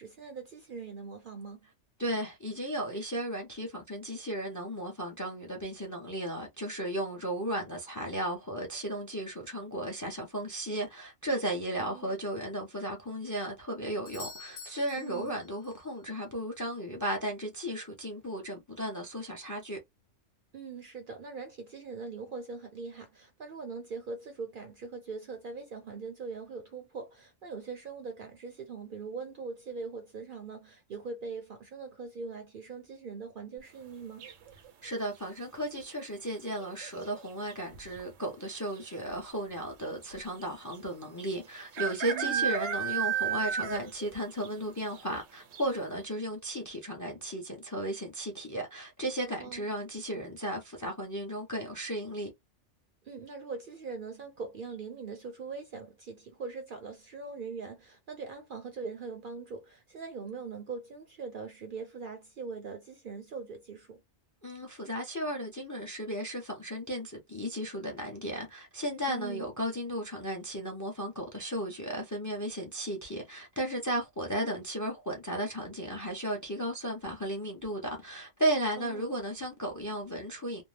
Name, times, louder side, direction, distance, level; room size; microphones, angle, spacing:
voice 1, 0.0-1.6 11.8-12.1 15.0-15.4 20.5-34.3 42.1-42.5 49.4-49.7 53.0-64.0 69.1-69.5 78.8-79.1, right 4 dB, 55° right, 0.6 m, -41 dB
voice 2, 2.0-19.8 34.8-52.3 64.4-80.6, right 1 dB, 20° left, 0.5 m, -35 dB
Doorbell, 14.0-15.9 20.0-20.1, left 3 dB, 50° left, 0.9 m, -47 dB
sound 1, 34.2-34.7 36.5-36.9 37.1-37.2 37.5-38.0 38.8-38.9 39.1-39.2 40.7-40.8 41.7-44.0 44.4-44.5 45.0-45.1 45.5-45.6, right 8 dB, 85° right, 1.0 m, -31 dB
2.6 x 2.0 x 3.1 m
omnidirectional pair, 1.3 m